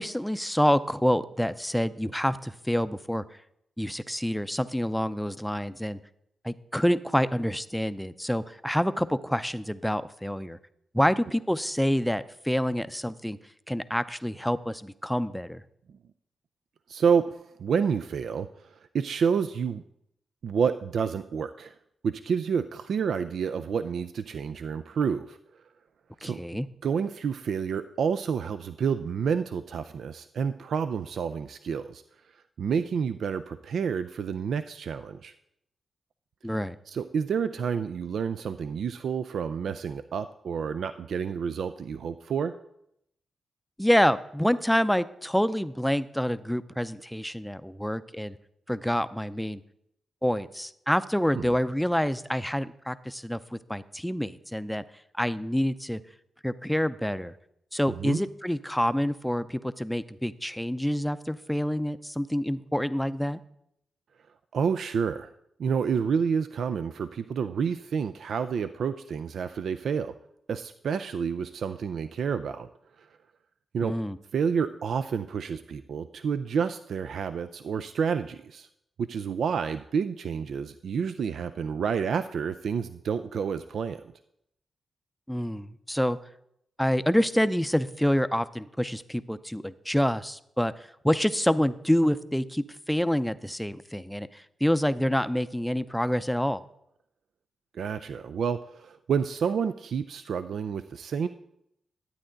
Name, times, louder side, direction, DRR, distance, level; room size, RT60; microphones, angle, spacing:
voice 1, 0.0-3.2 3.8-6.0 6.4-10.6 10.9-13.4 13.7-15.6 26.2-26.7 36.4-36.8 43.8-48.3 48.7-49.6 50.2-54.8 55.2-56.0 56.4-57.3 57.7-63.4 73.8-74.2 85.3-86.2 86.8-90.7 91.0-96.6, equal, 5° left, 13 dB, 0.5 m, -27 dB
voice 2, 16.9-17.2 17.6-18.7 18.9-19.8 20.4-21.7 22.0-25.4 26.2-26.4 26.8-32.0 32.6-35.3 36.9-42.5 51.3-51.5 57.9-58.2 64.5-65.3 65.6-70.1 70.5-72.7 73.7-73.9 74.3-78.7 79.0-84.0 97.7-101.3, right 6 dB, 75° right, 11 dB, 0.3 m, -29 dB
12.5 x 8.6 x 3.9 m, 0.76 s
cardioid pair, 60°, 0 cm